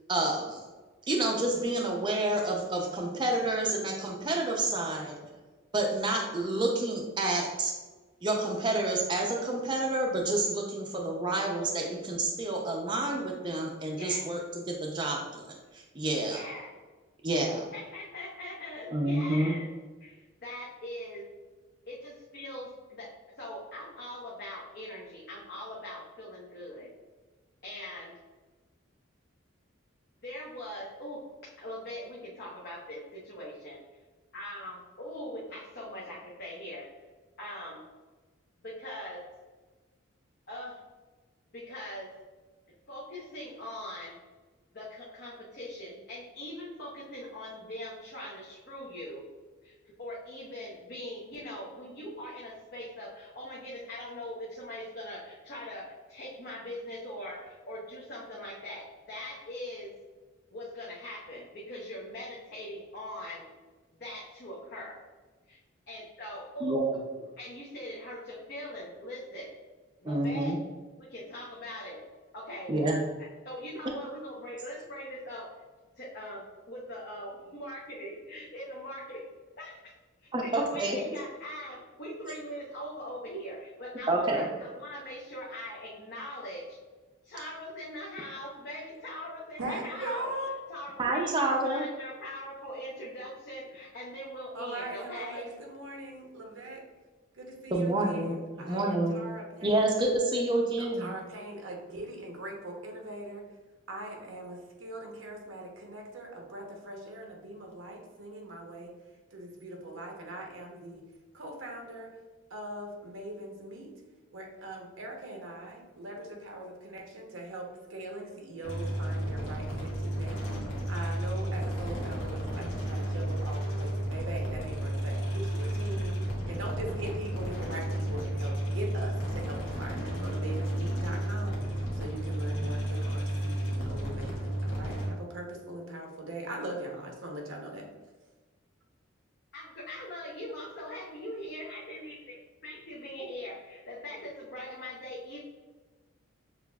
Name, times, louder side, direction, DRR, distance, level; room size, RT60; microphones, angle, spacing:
voice 1, 0.1-0.6 1.1-5.1 5.7-7.7 8.2-14.4 14.7-15.4 15.7-16.4 17.2-17.7 18.9-19.5 66.6-67.0 70.0-70.6 72.7-73.0 80.3-81.0 84.1-84.5 91.0-91.8 97.7-98.3 98.7-99.1 99.6-101.1, right 2 dB, 25° right, 0 dB, 0.5 m, -29 dB
voice 2, 14.0-14.3 16.2-16.8 17.4-19.7 20.0-21.2 21.9-23.1 23.4-26.9 27.6-28.1 30.2-33.8 34.3-36.9 37.4-37.8 38.6-39.2 40.5-40.8 41.5-42.1 42.9-44.2 44.7-49.2 49.6-59.9 60.5-63.5 64.0-65.0 65.5-65.6 65.9-66.8 67.4-69.5 70.0-70.6 71.0-72.0 72.3-73.1 73.4-75.6 76.0-79.2 79.6-79.8 80.2-86.8 87.2-90.3 90.7-95.5 139.5-145.4, left 1 dB, 50° left, -5 dB, 0.8 m, -41 dB
voice 3, 89.6-90.6 94.5-96.8 97.3-99.9 100.8-103.4 103.9-108.9 109.3-111.0 111.3-112.1 112.5-113.9 114.3-120.4 120.9-137.9, right 1 dB, 80° right, 0 dB, 0.8 m, -41 dB
Bubbling Drone, 118.6-135.1, right 1 dB, 75° left, 1.2 m, -32 dB
6.8 x 2.5 x 2.3 m, 1.3 s
head